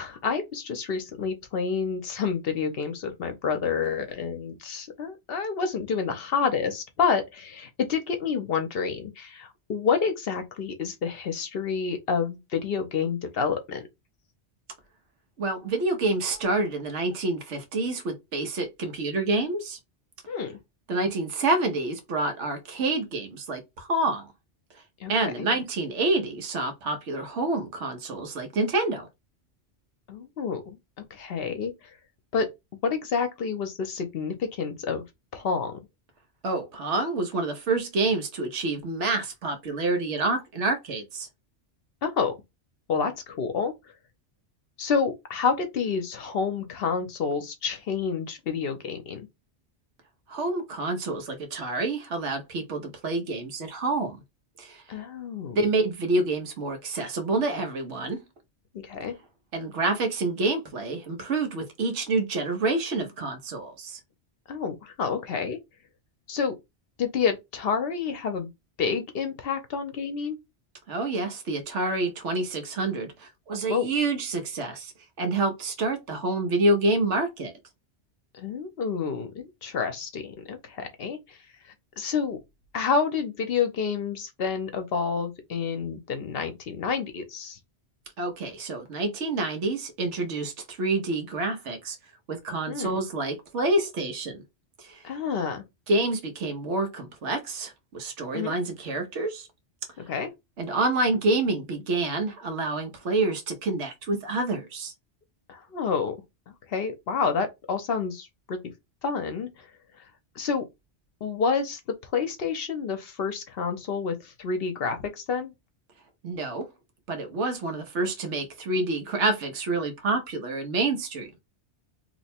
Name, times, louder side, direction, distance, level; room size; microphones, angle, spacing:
voice 1, 0.0-13.8 20.3-20.5 25.0-25.5 30.1-30.8 31.1-31.7 32.3-32.5 32.8-35.0 35.3-35.7 42.0-42.3 42.9-43.7 44.8-49.2 54.9-55.6 58.7-59.2 64.5-65.6 66.3-66.5 67.0-68.5 68.8-70.4 73.7-73.9 78.3-81.4 82.0-82.4 82.7-87.6 92.7-93.0 95.0-95.6 98.3-98.5 100.0-100.3 105.5-106.1 106.5-108.6 109.0-109.7 110.4-110.6 111.2-115.5, left 5 dB, 60° left, 0.8 m, -29 dB
voice 2, 15.4-19.8 20.9-24.3 25.1-29.1 36.4-41.3 50.3-54.2 54.6-54.8 55.6-58.2 59.5-64.0 70.9-74.9 75.2-77.5 88.2-92.0 92.3-94.4 94.8-95.0 95.9-99.5 100.6-104.9 116.2-116.6 117.1-121.3, right 2 dB, 85° right, 1.2 m, -28 dB
2.9 x 2.1 x 4.1 m
omnidirectional pair, 1.2 m